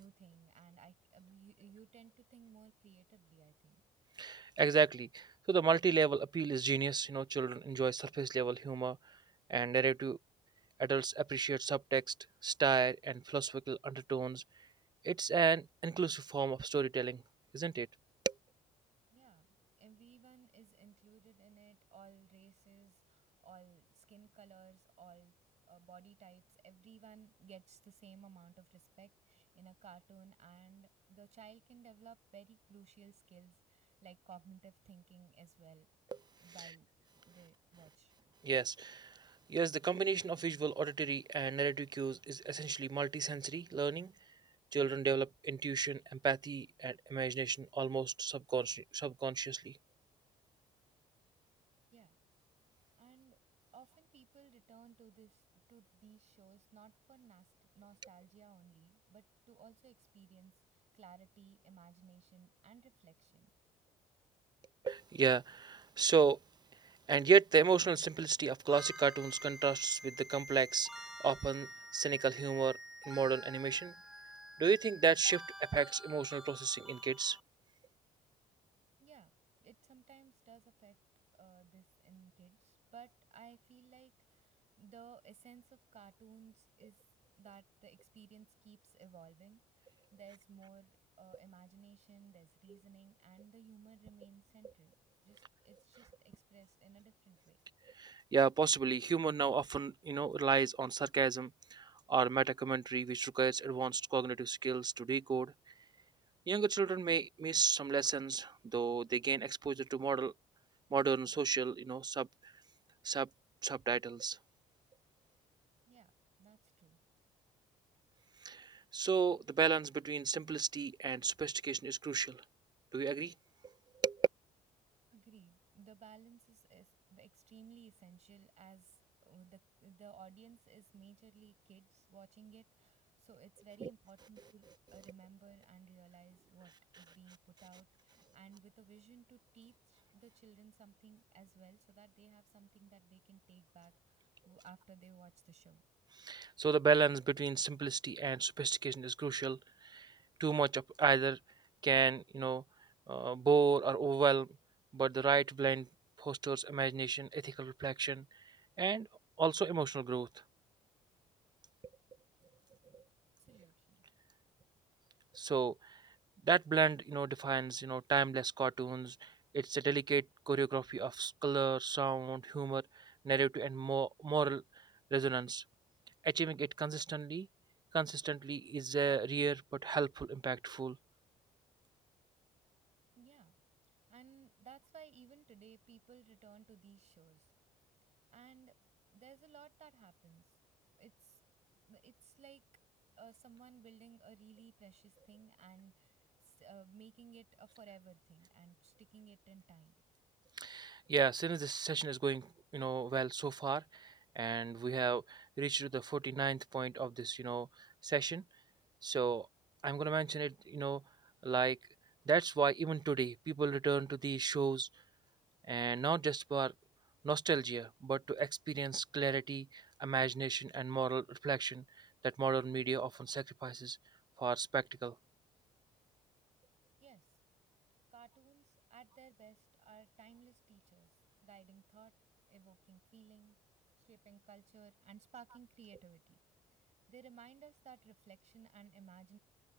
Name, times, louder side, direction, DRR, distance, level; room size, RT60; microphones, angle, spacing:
voice 1, 0.0-3.8 19.1-25.3 25.7-35.9 36.4-36.9 37.2-38.1 51.9-52.2 53.0-53.4 53.7-55.4 55.7-63.5 79.0-79.3 79.6-81.0 81.4-87.0 87.4-94.9 95.2-97.6 115.9-116.1 116.4-117.0 125.1-129.0 129.2-145.8 163.4-164.0 183.1-183.6 184.1-187.5 188.3-188.7 189.1-190.5 191.0-191.4 191.9-192.6 193.2-199.9 227.0-227.3 228.1-231.1 231.4-232.1 232.5-233.6 234.1-236.4 237.1-239.4, right 8 dB, 55° right, 6.6 m, -59 dB
voice 2, 4.2-9.2 9.5-10.2 10.8-12.1 12.4-14.4 15.0-17.2 17.5-17.9 18.3-18.4 36.6-36.7 38.4-39.2 39.5-44.1 44.7-49.8 64.8-66.4 67.1-70.9 71.2-72.8 73.1-73.9 74.6-77.4 98.0-105.5 106.5-110.3 110.9-112.5 113.0-113.3 113.6-114.4 118.4-122.4 122.9-123.3 124.0-124.3 133.8-133.9 146.2-150.1 150.4-151.4 151.8-152.6 153.1-154.5 154.9-155.9 156.2-158.3 158.8-159.1 159.4-160.3 162.9-163.0 165.3-166.0 166.5-174.6 175.1-175.6 176.2-177.5 177.9-181.0 200.6-208.4 209.0-209.5 209.8-211.0 211.4-211.8 212.3-214.9 215.7-216.7 217.2-221.8 222.2-224.0 224.4-225.1, right 6 dB, 30° right, 0.6 m, -33 dB
sound 1, 68.7-77.4, equal, 5° right, 4.1 m, -50 dB
open air
cardioid pair, 90°, 14 cm